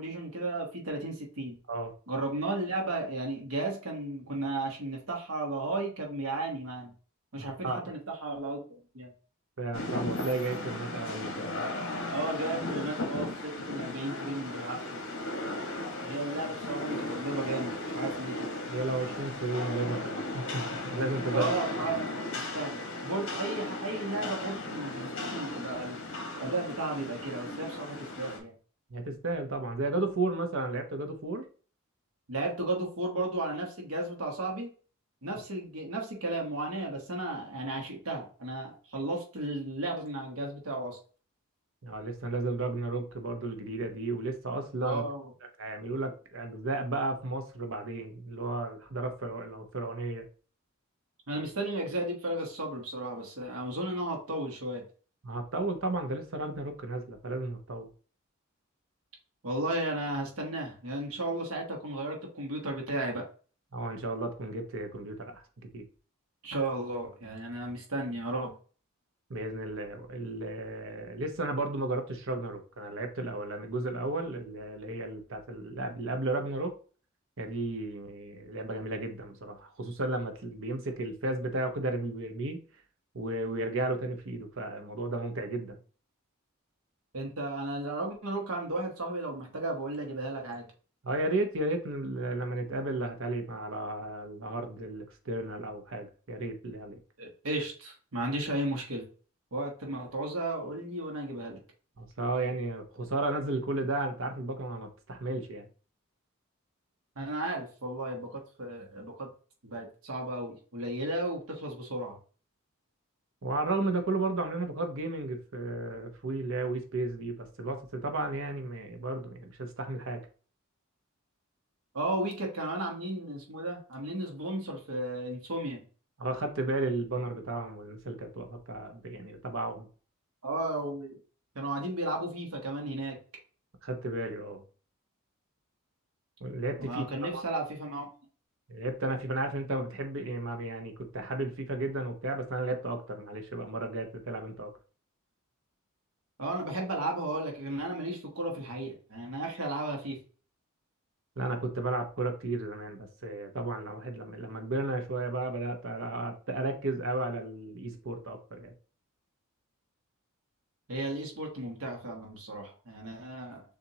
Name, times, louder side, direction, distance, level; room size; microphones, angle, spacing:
voice 1, 0.0-1.6 2.1-6.9 7.3-9.1 12.1-15.0 16.0-18.5 21.3-22.1 22.3-26.1 26.4-28.5 32.3-34.7 35.2-41.0 44.8-45.3 51.3-54.8 59.4-63.2 66.4-68.5 87.1-90.7 97.2-99.1 99.5-101.6 107.2-109.3 109.6-112.2 121.9-125.8 130.4-131.2 131.5-133.2 136.8-138.1 146.4-150.2 160.9-163.6, right 2 dB, 80° right, 1.2 m, -34 dB
voice 2, 7.4-7.8 9.6-11.6 18.7-21.5 21.9-22.0 28.9-31.5 41.8-45.0 45.6-50.3 55.2-57.9 63.7-65.8 69.3-76.7 77.4-82.6 83.1-85.8 91.0-97.0 102.0-105.7 113.4-120.2 126.2-129.9 133.8-134.6 136.4-137.0 137.3-137.4 138.7-144.7 151.4-158.7, right 2 dB, 65° right, 0.9 m, -33 dB
Rain, 9.7-28.4, left 1 dB, 60° left, 1.2 m, -36 dB
6.9 x 2.6 x 2.8 m
head